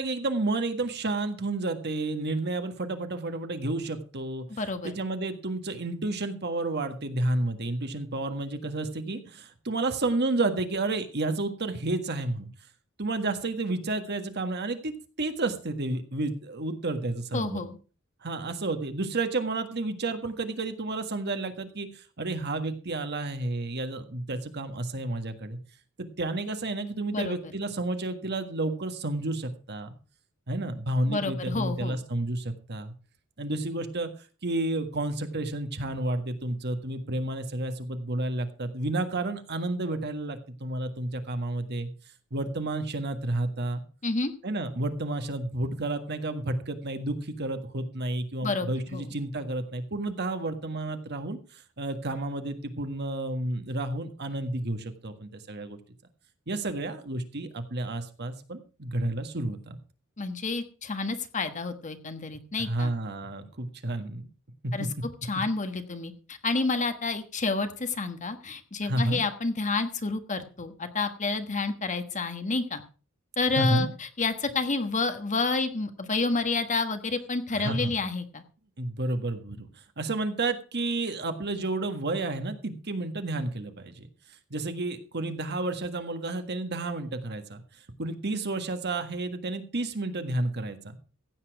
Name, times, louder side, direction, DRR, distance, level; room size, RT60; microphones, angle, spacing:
voice 1, 0.0-4.4 4.8-12.5 13.0-14.9 15.2-17.6 18.2-25.6 26.2-30.0 30.5-32.9 33.4-34.1 34.4-41.9 42.3-43.8 44.4-55.8 56.5-59.8 62.6-64.3 64.6-64.9 68.8-69.2 73.6-73.9 77.5-77.9 78.8-79.7 80.0-84.1 84.5-87.6 88.0-91.0, right 2 dB, 55° right, 8 dB, 1.7 m, -31 dB
voice 2, 4.5-4.9 17.3-17.8 27.1-27.5 31.1-32.0 44.0-44.3 48.4-49.1 60.2-62.9 64.7-64.9 65.3-72.8 73.4-73.9 74.2-78.4, left 3 dB, 35° left, 8 dB, 1.4 m, -29 dB
15.5 x 8.6 x 4.8 m, 0.37 s
head